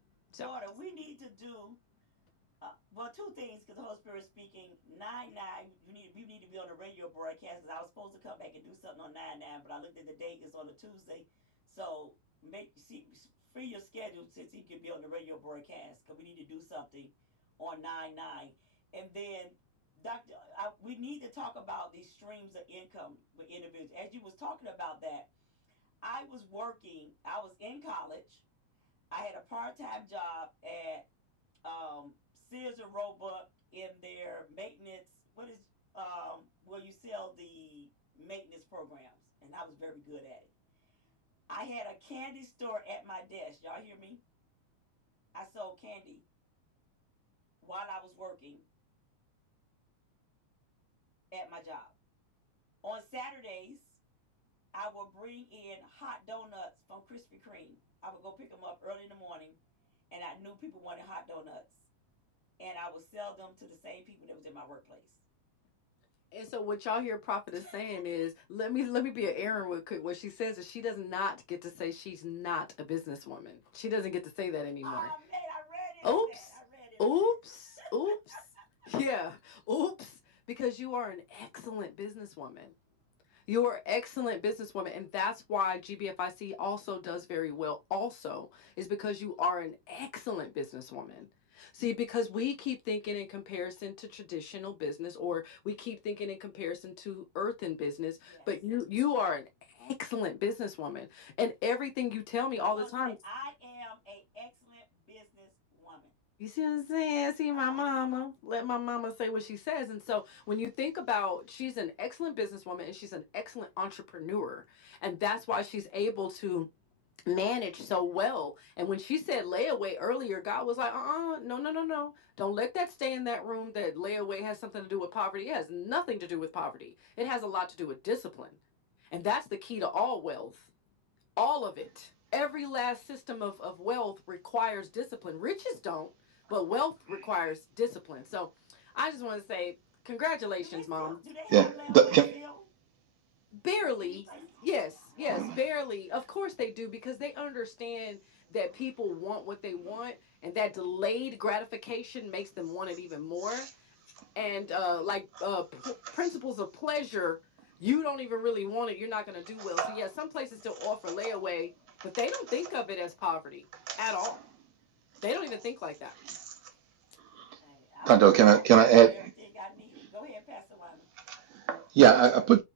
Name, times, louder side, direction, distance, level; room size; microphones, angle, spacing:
voice 1, 0.4-1.8 2.6-11.2 11.7-12.1 12.4-13.3 13.5-17.1 17.6-18.6 18.9-19.5 20.0-25.2 26.0-28.4 29.1-31.0 31.6-32.1 32.5-33.5 33.7-35.0 35.3-35.6 35.9-37.9 38.1-39.1 39.4-40.5 41.5-44.2 45.3-46.2 47.6-48.7 51.3-51.9 52.8-53.8 54.7-59.6 60.1-61.6 62.6-65.0 67.5-68.0 74.8-77.0 77.8-78.9 98.3-98.5 102.6-106.1 107.5-107.9 140.6-142.5 144.0-144.4 145.2-145.5 167.6-168.2 168.4-171.1, equal, 50° left, 0.8 m, -45 dB
voice 2, 66.3-75.0 76.0-76.5 77.0-78.2 78.9-80.1 80.6-82.7 83.5-91.3 91.6-99.5 99.8-103.2 106.4-116.7 117.3-122.1 122.4-128.5 129.1-130.6 131.4-136.1 136.5-138.5 138.7-139.7 140.1-141.2 143.6-144.3 144.6-148.2 148.5-150.2 150.4-153.7 154.4-157.4 157.8-161.7 162.2-163.6 164.0-164.4 165.2-166.1, left 6 dB, 80° left, 1.6 m, -34 dB
voice 3, 141.5-142.3 145.3-145.6 153.4-153.7 156.1-156.2 159.8-160.0 161.2-161.3 163.9-164.3 166.2-166.5 167.3-167.6 168.1-169.3 171.3-172.6, right 10 dB, 80° right, 1.6 m, -22 dB
4.2 x 3.3 x 2.7 m
omnidirectional pair, 3.3 m